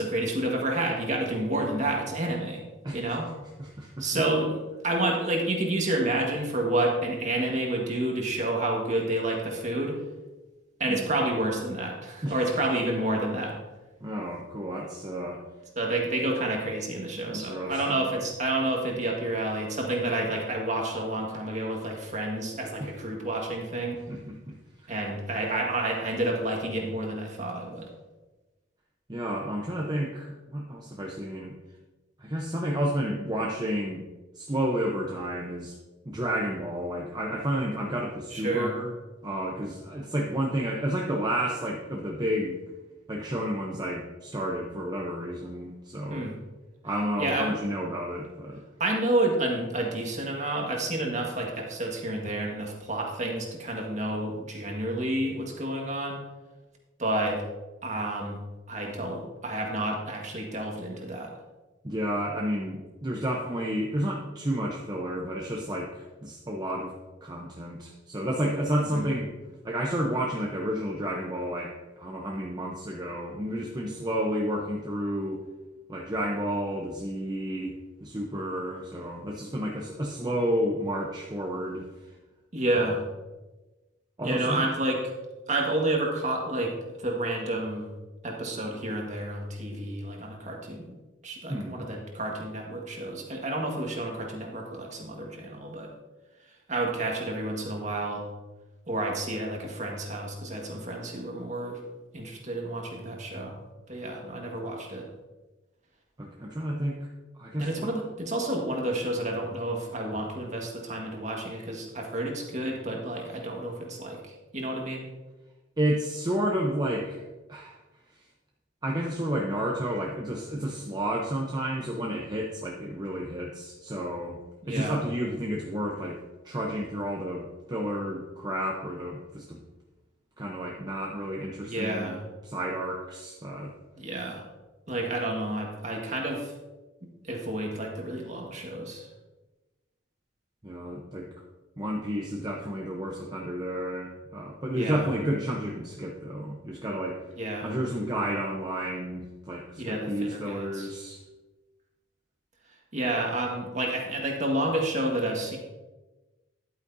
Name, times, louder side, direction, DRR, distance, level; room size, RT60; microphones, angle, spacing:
voice 1, 0.0-2.6 2.9-3.3 4.0-4.6 4.8-10.0 10.8-13.5 15.8-24.0 24.9-27.9 38.3-38.7 46.1-46.3 47.2-47.5 48.8-56.2 57.0-57.4 57.8-58.4 58.7-61.3 68.9-69.1 82.5-83.0 84.2-85.0 85.5-86.7 87.0-87.9 88.2-91.0 91.2-95.9 96.7-98.2 98.9-101.8 102.1-103.5 103.9-105.1 107.6-114.2 114.5-115.1 124.6-125.0 131.6-132.2 134.0-134.4 134.9-136.5 137.2-139.1 144.7-145.1 147.4-147.7 149.8-150.9 152.9-155.6, right 1 dB, 40° right, 0 dB, 1.7 m, -30 dB
voice 2, 2.8-3.2 3.6-4.2 10.8-11.1 12.2-12.4 14.0-15.4 17.3-18.1 22.8-22.9 24.1-24.4 29.1-31.5 32.2-34.0 34.3-35.7 36.0-38.9 39.2-42.6 43.1-46.3 46.8-48.6 61.8-66.9 67.2-69.4 69.6-75.4 75.9-77.7 78.0-81.9 82.8-82.9 84.2-84.7 91.5-91.9 106.2-107.0 107.4-107.9 115.8-117.2 117.5-117.8 118.8-124.4 124.7-126.2 126.4-129.6 130.4-132.2 132.4-133.7 140.6-141.3 141.8-147.2 147.6-151.2, equal, 20° right, -2 dB, 0.8 m, -31 dB
11.0 x 8.6 x 2.7 m, 1.1 s
head